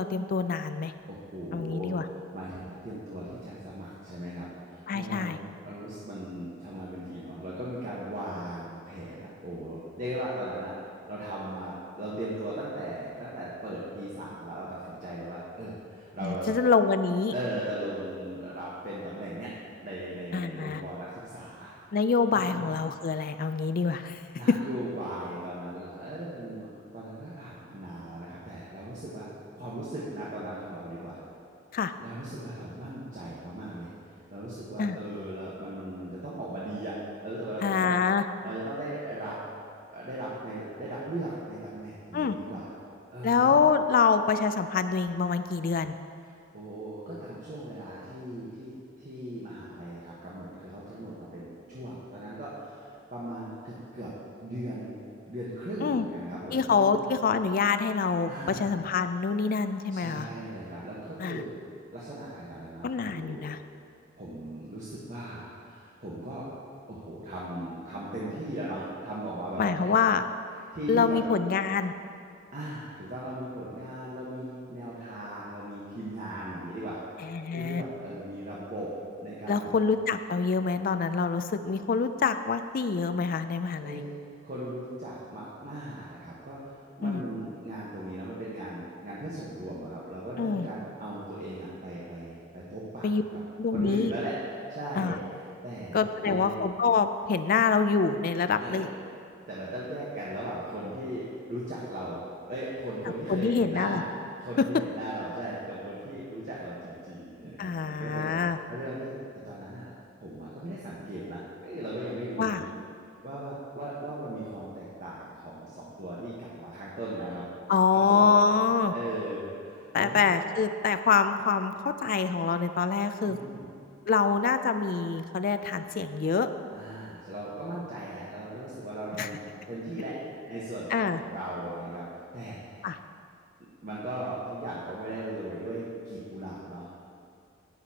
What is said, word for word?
เราเตรียมตัวนานไหม? โอ้โฮ เอางี้ดีกว่า หมายถึงเตรียมตัวที่จะสมัครใช่ไหมครับ? ใชโอ้ ่ ๆ มันรู้ ส มันทำงานเป็นทีมเนาะ แล้วก็มีการวางแผนอะ โอ้โฮ เรียกได้ว่าตอนนั้นน่ะเราทำมา เราเตรียมตัวตั้งแต่ ตั้งแต่เปิด ปี สาม แล้ว เราตัดสินใจเลยว่า เออ เรา ฉันจะลงอันนี้ เออ จะลงรับเป็นตำแหน่งเนี้ยใน ใน อะ ในองค์กรนักศึกษา นโยบายของเราคืออะไร? เอางี้ดีกว่า นโยบายตอนนั้นเหรอ? เออ ตอนนั้นก็ผ่านมานานแล้วนะครับ แต่เรารู้สึกว่า ความรู้สึก ณ ตอนนั้นของเราดีกว่า ค่ะ เรารู้สึกว่าเรามั่นใจมาก ๆ เลย เรารู้สึกว่า เออ อ เรา มัน มันจะต้องออกมาดีอะ เออ เราอจะต้อง า เราจะต้องได้รับ เอ่อ ได้รับใน ได้รับเลือกในตำแหน่งนอืี้ม ดีกว่า เออ แล้วเราประชาสัมพันธ์ตัวเองประมาณกี่เดือน? โอ้โฮ ก็ตามช่วงเวลาที่ ที่ ที่มหาลัยอะครับกำหนด คือเขาจะกำหนดมาเป็นช่วง ตอนนั้นก็ประมาณเกือบ ๆ เดือน เดือนครึ่งอืม เหมือนกันครับผที่เขา ม ที่เขาอนุญาตให้เราอประชาสัมา พันธ์นู่นนี่นั่น ใช่ไหมใช่คะ? เลยครับ แล้วก็อคืา อลักษณะการงานนั้นนก่็ะ นานอยู่นะ ผมรู้สึกว่า ผมก็ โอ้โฮ ทำ ทำเต็มที่อะเนาะ ทำออกมาแบหมบ ายความว่า ที่เรามแบบ ีผลงาน อา ถูกต้อง เรามีผลงาน เรามีแนวทาง เรามีทีมงาน อย่างงี้ดีกว่า อที่แบา บ เออ มีระบบในกแาล้วคนร รู้จักเราเยอะไหม? ตอนนั้นเรารู้สึกมีคนรู้จักวักจี้เยอะไหมคะในมหาลัย? คนรู้จักมาก ๆ อะครับ ก็มัน อืม งานตรงนี้เนาะ มันเป็นงาน งานเพื่อส่วนรวมอะครับ เราก็อืม ต้องมีการเอาตัวเองอะไป ไป ไปพบปไปะอยู่กับตรงนคนอีื่้ นนั่นแหละ ใช่ อา แต่ก็แสดงว่าเขาก็เห็นหน้าเราอยู่ในระดับอา หนึ่ง แต่เราต้องแยกกันระหว่างคนที่รู้จักเรา เอ๊ย คน คกับนที่คนที่เห็นหน้เคยเห็นหนา ้าเรา คนที่เห็นหน้าเรา ใช่ กับคนที่รู้จักเราจริง ๆ เออ อก็คือ า เขาเรียกว่า แต่ตอนนั้นน่ะผมอะก็ไม่ได้สังเกตนะ เอ๊ะ เราก็ยังไม่รวู้า ว่า ว่า ว่า ว่ามันมีความแตกต่างของ สอง ตัวที่กลับมาข้างต้นนะครับ อ๋อ ก็คือ เออ แตแ่ ต่ คือ แต่ความ ความเข้าใจของเราในตอนแรก คือือ ม เราน่าจะมี เขาเรียกฐานเสียงเยอะ อา เราก็มั่นใจแหละ เราก็รู้สึกว่าเราทำเต็มที่แล้วในส่วนอขา องเราอะนะครับ แต่ ค่ะ มันก็ ทุกอย่างก็ไม่ได้โรยด้วยกลีบกุหลาบเนาะ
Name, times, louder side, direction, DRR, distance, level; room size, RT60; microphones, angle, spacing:
voice 1, 0.0-0.9 1.5-2.0 4.9-5.4 16.2-17.3 20.3-20.8 21.9-24.2 31.7-31.9 34.8-35.0 37.6-38.3 42.1-42.4 43.2-45.9 55.8-56.1 56.5-60.3 61.2-61.4 62.8-63.6 69.6-70.2 70.9-71.9 77.2-77.8 79.5-84.0 87.0-87.2 90.4-90.7 93.0-93.2 93.6-94.1 95.0-95.2 95.9-98.9 103.3-104.0 107.6-108.6 112.4-112.6 117.7-118.9 119.9-123.4 124.1-126.5 129.2-129.3 130.9-131.2 132.8-133.0, left 5 dB, 45° left, 11 dB, 0.4 m, -26 dB
voice 2, 1.1-1.9 2.3-5.3 5.6-10.7 11.1-16.5 17.3-19.5 19.8-21.7 22.3-22.7 24.4-29.3 29.6-31.2 32.0-33.9 34.3-37.0 37.2-38.0 38.4-39.4 39.9-42.7 43.1-43.6 46.5-48.7 49.0-54.1 54.4-54.9 55.3-57.0 58.3-58.7 59.9-61.5 61.9-63.4 64.2-66.5 66.9-69.9 70.7-71.2 72.5-77.0 77.5-78.9 79.2-79.7 83.8-93.1 93.7-94.3 94.7-95.2 95.6-96.6 98.6-98.9 99.5-104.1 104.4-108.3 108.7-109.2 109.4-109.9 110.2-112.6 113.2-117.4 117.9-118.2 118.6-120.2 123.2-123.7 126.7-130.2 130.5-132.1 132.3-132.8 133.8-136.9, right 1 dB, 40° right, -6 dB, 1.2 m, -38 dB
11.0 x 9.5 x 2.9 m, 2.4 s
head